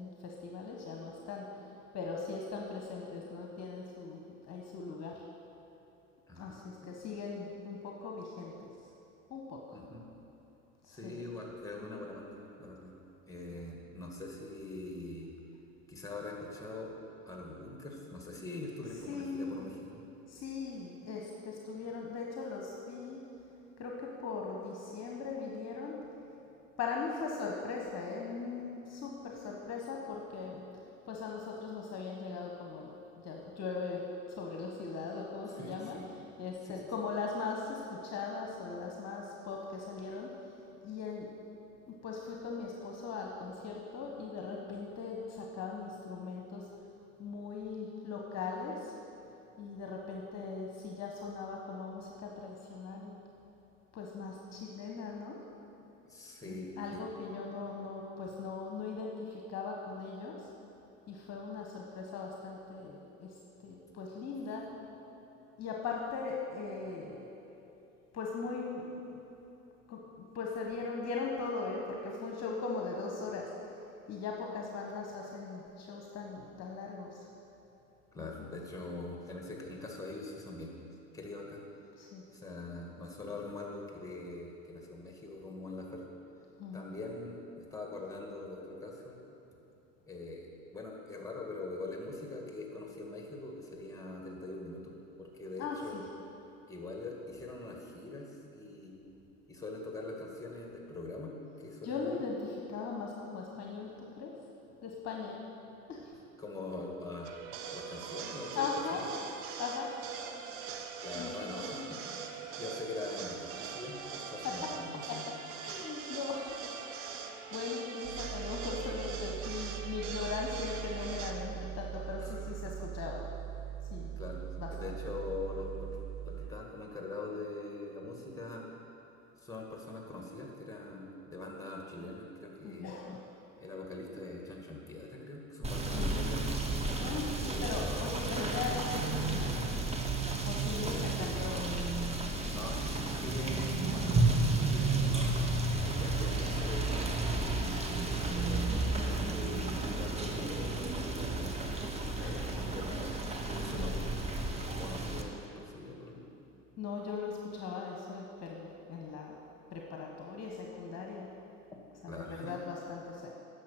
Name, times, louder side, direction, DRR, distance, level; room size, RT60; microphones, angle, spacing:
voice 1, 0.0-1.4 1.9-5.2 6.4-8.7 9.3-9.8 10.8-11.2 19.1-19.7 20.3-23.2 23.8-26.0 26.8-30.6 31.1-32.9 33.2-34.0 34.3-36.0 36.4-40.3 40.8-41.3 41.9-46.7 47.2-48.9 49.6-53.1 53.9-55.4 56.4-60.5 61.1-63.4 63.6-64.7 65.6-67.3 68.1-69.0 69.9-70.0 70.3-73.7 74.1-77.3 78.1-78.2 82.0-82.2 86.6-86.9 95.6-96.0 101.8-104.3 104.8-105.4 105.9-106.1 108.5-109.0 109.6-109.9 111.1-111.7 114.4-114.6 115.1-115.2 115.6-116.5 117.5-123.2 123.9-124.1 124.6-125.0 132.6-133.2 135.9-136.3 137.0-139.7 140.4-140.9 141.2-142.1 152.0-152.7 153.7-153.9 156.8-159.3 159.7-161.3 162.0-163.3, left 4 dB, 40° left, 0 dB, 1.2 m, -39 dB
voice 2, 6.3-6.6 9.7-10.0 10.9-12.9 13.3-15.3 15.9-16.9 17.2-20.0 35.5-36.1 36.6-36.8 56.1-57.0 78.1-80.8 81.1-81.6 82.3-86.0 86.7-89.2 90.1-94.9 95.2-96.1 96.7-99.0 99.5-102.2 106.4-107.3 107.7-109.0 111.0-115.3 122.2-122.8 124.2-128.7 129.4-132.9 133.6-136.6 137.4-137.7 138.7-138.8 140.8-141.4 142.5-145.4 145.8-146.9 147.2-147.7 148.3-151.6 152.2-153.2 153.4-154.2 154.8-156.3 162.1-162.6, left 2 dB, 10° left, 0 dB, 2.1 m, -43 dB
sound 1, 107.2-121.3, right 6 dB, 70° right, 1.0 m, -42 dB
sound 2, 118.0-126.5, right 11 dB, 45° right, 1.1 m, -41 dB
Rain / Motor vehicle (road), 135.6-155.2, right 2 dB, 15° right, 1.1 m, -32 dB
10.0 x 6.6 x 6.5 m, 2.9 s
hypercardioid pair, 75°, 39 cm